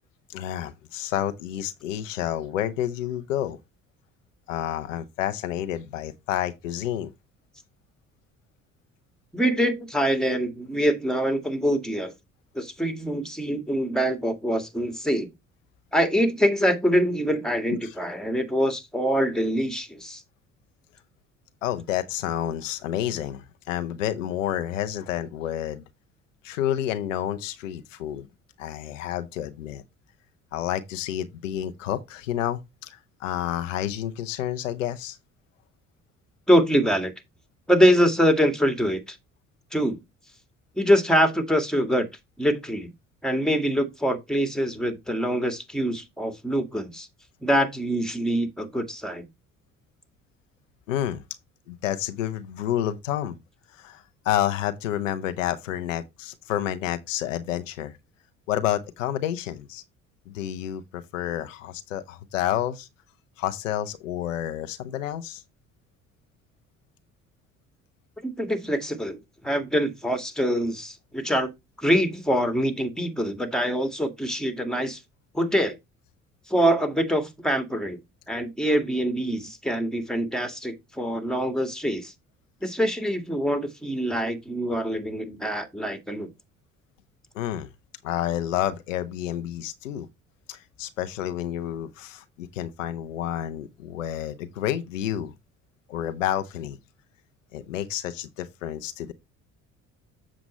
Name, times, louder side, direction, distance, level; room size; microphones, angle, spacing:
voice 1, 0.3-3.6 4.5-7.1 21.6-25.8 26.4-28.3 28.6-29.8 30.5-35.2 50.9-51.2 51.7-53.4 53.7-57.9 58.5-59.8 60.3-62.9 63.4-65.4 87.3-87.7 88.0-90.1 90.5-95.3 95.9-96.8 97.5-99.1, left 11 dB, 80° left, 0.8 m, -29 dB
voice 2, 9.3-12.1 12.6-15.3 15.9-20.2 36.5-37.1 37.7-39.2 39.7-40.0 40.8-42.1 42.4-42.9 43.2-47.1 47.4-49.3 68.2-71.5 71.8-75.0 75.3-75.7 76.5-78.0 78.3-82.1 82.6-86.3, equal, ahead, 2.0 m, -24 dB
7.5 x 6.9 x 3.2 m
hypercardioid pair, 55°, 38 cm